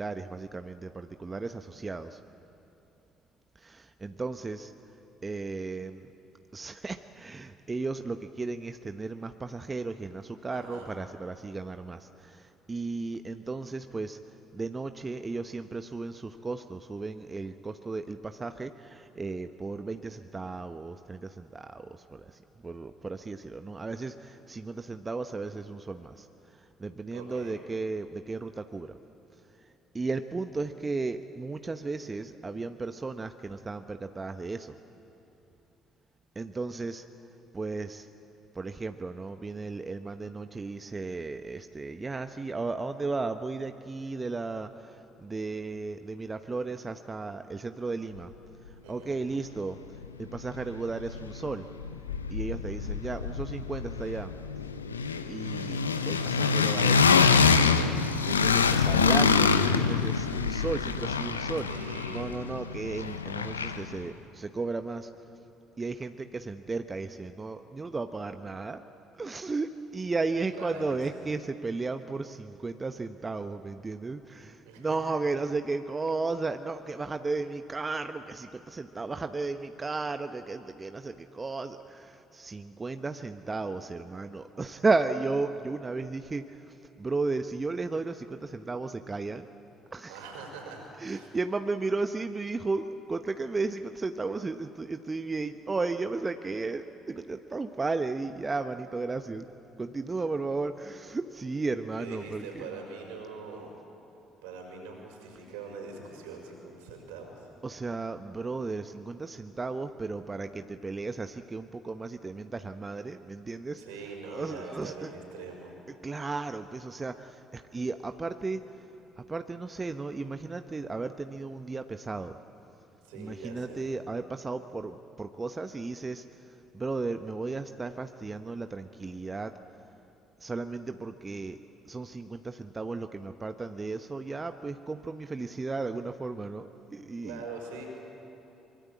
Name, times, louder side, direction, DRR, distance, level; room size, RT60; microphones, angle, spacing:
voice 1, 0.0-2.2 3.6-4.7 5.2-6.1 6.5-14.2 14.5-26.3 26.8-29.0 29.9-34.7 36.3-37.0 37.5-38.1 38.5-48.3 48.9-49.8 50.2-51.7 52.3-54.3 55.3-55.8 56.1-57.3 58.2-61.7 62.1-65.1 65.8-68.8 69.2-89.5 89.9-90.2 91.0-99.5 99.8-102.7 107.6-113.8 114.2-115.1 116.0-118.6 119.2-122.4 123.1-126.2 126.7-129.5 130.4-131.6 131.9-137.4, right 3 dB, 25° right, 8 dB, 1.0 m, -34 dB
voice 2, 10.5-10.9 27.1-27.5 48.8-49.2 61.7-62.3 70.4-71.0 74.6-75.0 90.1-91.3 101.9-103.7 104.4-107.5 113.8-115.7 123.0-123.9 137.2-137.9, right 4 dB, 70° right, 2 dB, 5.4 m, -43 dB
sound 1, 50.0-50.1 50.4-51.5 51.8-64.0, left 5 dB, 85° left, 0.7 m, -26 dB
24.0 x 23.0 x 8.5 m, 2.9 s
figure-of-eight pair, 50°, 0 cm